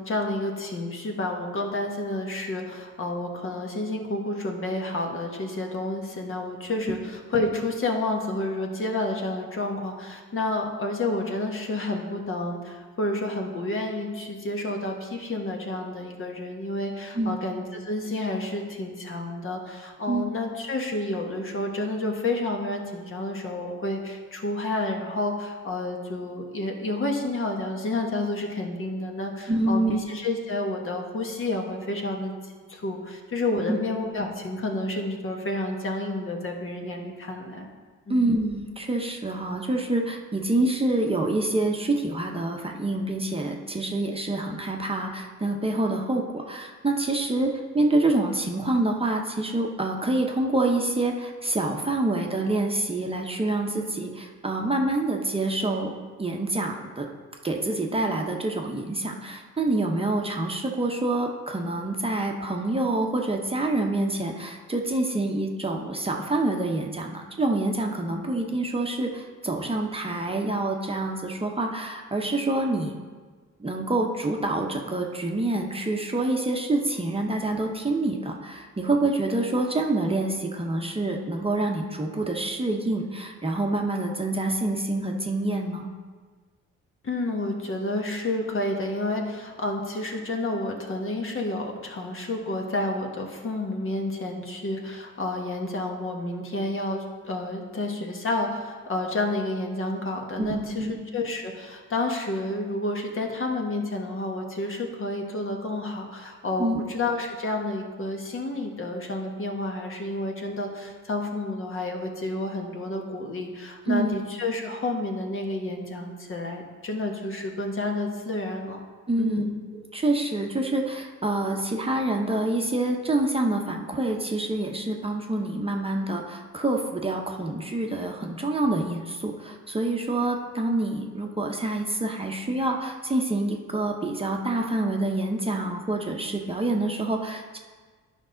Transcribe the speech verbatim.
这样的一个情绪吧。我更担心的是，呃，我可能辛辛苦苦准备好的这些东西，那我确实会出现忘词或者说结巴的这样的状况。那而且我真的是很不能，或者说很不愿意去接受到批评的这样的一个人，因为呃，嗯感觉自尊心还是挺强的。嗯，嗯那确实有的时候真的就非常非常紧张的时候，我会出汗，然后呃，就也也会心跳加速，心跳加速是肯定的。那呃，比嗯起这些，我的呼吸也会非常的急促，就是我的面嗯。部表情可能甚至都是非常僵硬的，在别人眼里看来。嗯。嗯，确实哈，就是已经是有一些躯体化的反应，并且其实也是很害怕那个背后的后果。那其实面对这种情况的话，其实呃可以通过一些小范围的练习来去让自己呃慢慢的接受演讲的给自己带来的这种影响。那你有没有尝试过说，可能在朋友或者家人面前就进行一种小范围的演讲呢？这种演讲可能不一定说是走上台要这样子说话，而是说你能够主导整个局面去说一些事情，让大家都听你的。你会不会觉得说这样的练习可能是能够让你逐步的适应，然后慢慢的增加信心和经验呢？嗯，我觉得是可以的，因为，嗯，其实真的我曾经是有尝试过在我的父母面前去，呃，演讲我明天要，呃，在学校，呃，这样的一个演讲稿的。那其实确实，当时如果是在他们面前的话，我其实是可以做得更好。呃，我不知嗯道是这样的一个心理的上的变化，还是因为真的像父母的话也会给予我很多的鼓励，那的嗯。确是后面的那个演讲起来，真的就是更加的自然了。嗯。嗯，确实，就是，呃，其他人的一些正向的反馈，其实也是帮助你慢慢的克服掉恐惧的很重要的因素。所以说，当你如果下一次还需要进行一个比较大范围的演讲，或者是表演的时候，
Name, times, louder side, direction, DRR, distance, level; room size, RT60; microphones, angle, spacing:
voice 1, 0.0-37.7 38.1-38.4 87.0-100.9 101.1-118.8 119.2-119.6, left 2 dB, 45° left, 2 dB, 1.4 m, -30 dB
voice 2, 29.5-30.0 33.7-33.8 38.1-55.9 56.2-57.1 57.4-72.9 73.6-85.9 100.4-101.0 106.6-106.8 113.9-114.1 119.1-119.4 119.7-137.6, right 2 dB, 20° right, 1 dB, 0.9 m, -27 dB
10.5 x 5.4 x 3.9 m, 1.5 s
cardioid pair, 90°, 30 cm